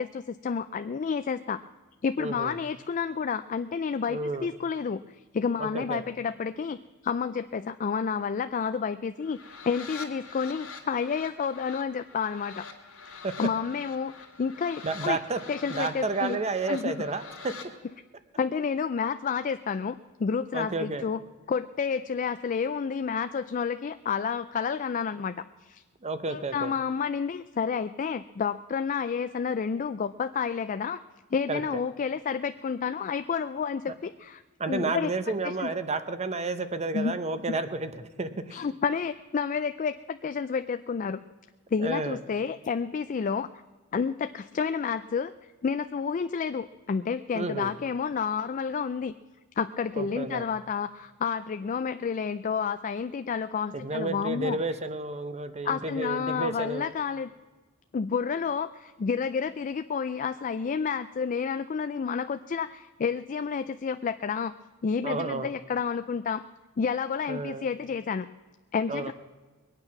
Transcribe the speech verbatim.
Test system అన్నీ ఏసేస్తా. ఇప్పుడు బా హుహు. నేర్చుకున్నాను కూడా. అంటే నేను బైపీసీ హ్మ్. తీసుకోలేదు. ఇక మా ఓకే. అన్నయ్య ఓకే. భయపెట్టేటప్పటికి అమ్మకి చెప్పేసా. అమ్మ నా వల్ల కాదు బైపీసీ, ఎంపీసీ తీసుకొని ఐఏఎస్ అవుతాను అని చెప్పా అనమాట. మా అమ్మేమో ఇంకా డా ఎక్కువ డాక్టర్ ఎక్స్‌పెక్టేషన్స్ డాక్టర్ పెట్టేసుకొని కాగానే ఐఏఎస్ అయితారా? అంటే నేను మ్యాథ్స్ బా చేస్తాను. Groups okay. ఓకే. రాసేయొచ్చు, కొట్టేయచ్చులే అసలేముంది మ్యాథ్స్ వచ్చినోళ్ళకి అలా కలలు కన్నాననమాట. ఓకే. ఓకే. ఇంకా ఓకే. మా అమ్మ అనింది, "సరే అయితే డాక్టర్ అన్నా, ఐఏఎస్ అన్నా రెండు గొప్ప స్థాయిలే కదా! ఏదైనా కరెక్టే. ఓకేలే సరిపెట్టుకుంటాను అయిపో నువ్వు" అని అ చెప్పి అంటే ఫుల్‌గా నాకు తెలిసి మీ అమ్మ ఎక్స్‌పెక్టేషన్స్ అరే! డాక్టర్ కన్నా ఐఏఎసే పెద్దది కదా! ఇంగ ఓకేలే అనుకునుంటది. అని నా మీద ఎక్కువ ఎక్స్‌పెక్టేషన్స్ పెట్టేసుకున్నారు. తీరా ఆ! చూస్తే ఎంపీసీలో అంత కష్టమైన మ్యాథ్స్ నేనసలు ఊహించలేదు. అంటే టెన్త్ హుహు. దాకేమో నార్మల్‌గా ఉంది. ఓకే. అక్కడికెళ్ళిన ఓకే. తర్వాత ఆ ట్రిగ్నోమెట్రీలేంటో, ఆ సైన్ థీటాలు, కాస్ థీటాలు ట్రిగ్నోమెట్రీ, వామ్మో! డెరివేషను ఇంకోటి అసలు ఇంటిగ్రే నా ఇంటిగ్రేషను. వల్ల కాలేదు. బుర్రలో గిర్రగిర్ర తిరిగిపోయి అసల అయ్యేం మ్యాథ్స్ నేననుకున్నది మనకొచ్చిన ఎల్‌సీఎంలు, హెచ్‌సీఎఫ్‌లెక్కడ, ఈ పెద్ద అవునవును. పెద్దయి ఎక్కడ అనుకుంటా. ఎలాగోలా ఎంపీసీ ఆ! అయితే చేశాను. ఎంసెట్ అవును.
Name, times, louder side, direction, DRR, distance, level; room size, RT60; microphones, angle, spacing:
voice 1, 0.0-1.6 2.0-5.0 5.3-6.8 7.0-12.6 13.1-15.2 15.5-16.4 16.7-16.9 18.4-21.2 21.5-25.8 26.3-31.0 31.3-35.1 35.4-35.7 36.9-37.1 37.5-37.6 38.5-41.2 41.7-43.5 43.9-45.3 45.6-49.1 49.6-54.6 55.6-57.3 57.9-64.5 64.8-66.4 66.8-68.3 68.7-69.1, left 6 dB, 40° left, 10 dB, 0.3 m, -30 dB
voice 2, 2.2-2.6 4.1-4.5 5.6-6.0 13.2-13.3 14.8-15.4 15.7-17.5 20.5-21.0 26.0-26.7 31.5-31.6 33.9-34.0 34.6-38.6 41.8-42.2 47.3-47.7 50.0-50.5 53.7-56.9 65.0-65.5 67.3-67.6 68.9-69.1, right 3 dB, 30° right, 11 dB, 0.8 m, -31 dB
sound 1, 9.2-17.7, left 5 dB, 85° left, 2.1 m, -45 dB
22.0 x 8.9 x 5.9 m, 1.3 s
head